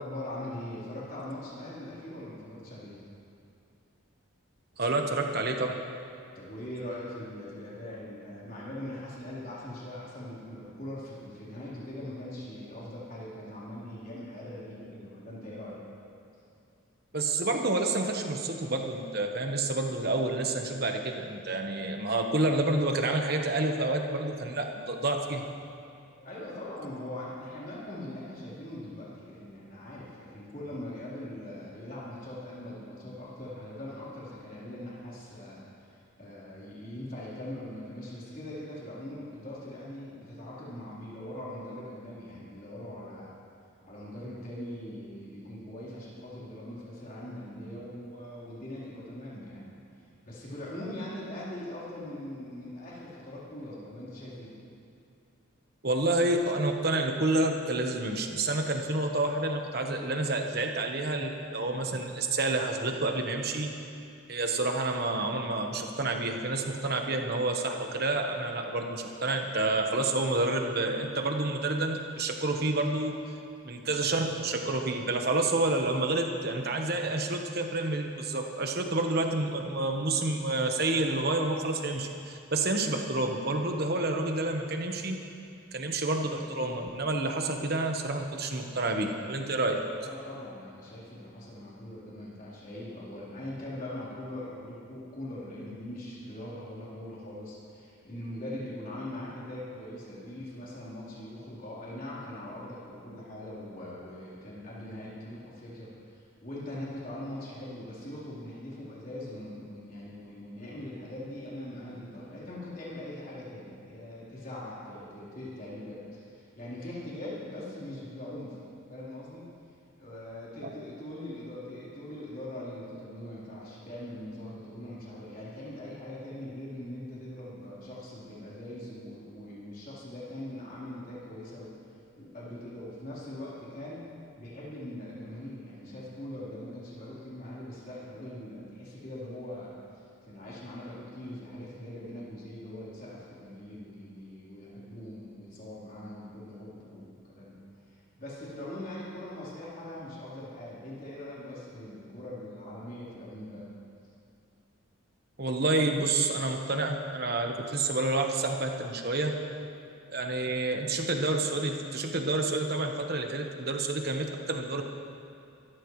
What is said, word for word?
الأخبار عامل إيه؟ اتفرجت على ماتش الأهلي الأخير ولا ما اتفرجتش عليه؟ اه لا اتفرجت عليه طبعا. طب وإيه رأيك في ال- في الأداء ال- مع إنه إن حاسس الأهلي اتعافى شوية أحسن من كولر كولر في, في نهايته كده ما كانش أفضل حاجة، كان عمال يعمل حاجات غريبة كده، ولا أنت إيه رأيك؟ بس برضه هو لسه ما خدش فرصته برضه، انت فاهم، لسه برضه في الاول، لسه هنشوف بعد كده. انت يعني ما هو كولر ده برضه كان عامل حاجات اقل، وفي اوقات برضه كان لا ضاع فيها. أيوه طبعا، ما هو إحنا إحنا بنحكم باللي إحنا شايفينه دلوقتي، لكن إحنا عارف لكن كل لما يقابل يلعب ماتشات أجمد وماتشات أكتر هيبان أكتر إذا كان هيعمل لنا حماس آه، ينفع يكمل ولا ما يكملش. بس كده كده في العموم إدارة الأهلي بتتعاقد مع بيدوروا على مدرب أجنبي، يعني بيدوروا على على مدرب تاني يكون كويس عشان خاطر يدربنا في كأس العالم للأندية و- والدنيا تبقى تمام يعني. بس في العموم يعني الأهلي أفضل من من آخر فترات كولر، ولا أنت شايف إيه؟ والله انا مقتنع ان كولر كان لازم يمشي، بس انا كان في نقطه واحده اللي كنت عايز، اللي انا زع- زعلت عليها، اللي هو مثلا الساعه اللي حصلت له قبل ما يمشي. هي الصراحه انا ما عمري ما مش مقتنع بيها، في ناس مقتنعه بيها ان هو صح وكده، انا لا برضه مش مقتنع. انت خلاص هو مدرب، انت برضه المدرب ده انت كنت بتشكره فيه برضه من كذا شهر، كنت بتشكره فيه بلا خلاص. هو لما غلط انت عايز زي انشيلوتي كده في ريال مدريد بالظبط. انشيلوتي برضه دلوقتي م- م- موسم آه، سيء للغايه، وهو خلاص هيمشي، بس هيمشي باحترام. هو المفروض هو الراجل ده لما كان يمشي كان يمشي برضه باحترام، انما اللي حصل فيه ده انا الصراحه ما كنتش مقتنع بيه. ولا انت ايه رايك؟ لا طبعا انا شايف اللي حصل مع كولر ده ما ينفعش، عيب اولا ايا كان بقى مع كولر او غير كو- كولر، لان دي مش رياضه ولا كوره خالص. ان المدرب يكون عامل معاك نتائج كويسه ويجي في مثلا ماتش يخرج، اه اي نعم كان على ارضك وكل حاجه و- وكان قبل نهائي بطوله افريقيا وانت هناك كنت عامل ماتش حلو، بس يخرج ونحدفه بازاز ون... ون... يعني ون... ونعمل الحاجات دي، انا انا ضدها. لا انت ممكن تعمل اي حاجه تاني، آه، تزعق، ت... ت... تقطع اليد، يعني في احتجاج بس مش بعنف، فاهم قصدي؟ آه، ت- ت- تقول لي الإدارة تقول لي الإدارة اللي انتوا بتعملوه ما ينفعش، تعمل مظاهرة تقول لهم مش عارف إيه. يعني تعمل أي حاجة تاني غير إن أنت تضرب شخص بالأزايز و... و... والشخص ده كان عامل نتائج كويسة و... وقبل كده، وفي نفس الوقت كان بيحب الن- الجماهير. يعني شايف كولر ده ما كانش بقاله كتير معانا، بس لا الراجل تحس كده اللي هو كان عايش معانا بقاله كتير، وفي حاجات اللي هي بينا جزئية اللي هو يسقف للجماهير وي... وي... ويحبهم ويتصور معاهم ويقول له هوب والكلام ده. بس في العموم يعني الكرة المصرية حالها مش أفضل حال. أنت إيه رأيك بس في الكرة العالمية في العموم بقى؟ والله بص انا مقتنع، انا كنت لسه بقول لواحد صاحبي حتى من شويه. يعني انت شفت الدوري السعودي، انت شفت الدوري السعودي طبعا الفتره اللي فاتت الدوري السعودي كان ميت اكتر من الدوري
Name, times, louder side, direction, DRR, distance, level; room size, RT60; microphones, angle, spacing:
voice 1, 0.0-3.0 6.3-15.8 26.2-43.3 43.9-49.7 50.2-54.5 89.5-89.7 90.0-118.6 118.9-131.7 132.2-134.1 134.4-153.7, left 1 dB, 40° left, -8 dB, 4.0 m, -41 dB
voice 2, 4.8-5.8 17.1-25.4 55.8-63.7 64.3-73.1 73.6-85.2 85.7-89.8 155.4-159.3 160.1-164.8, right 2 dB, 45° right, 3 dB, 1.2 m, -29 dB
24.5 x 13.5 x 3.2 m, 2.5 s
head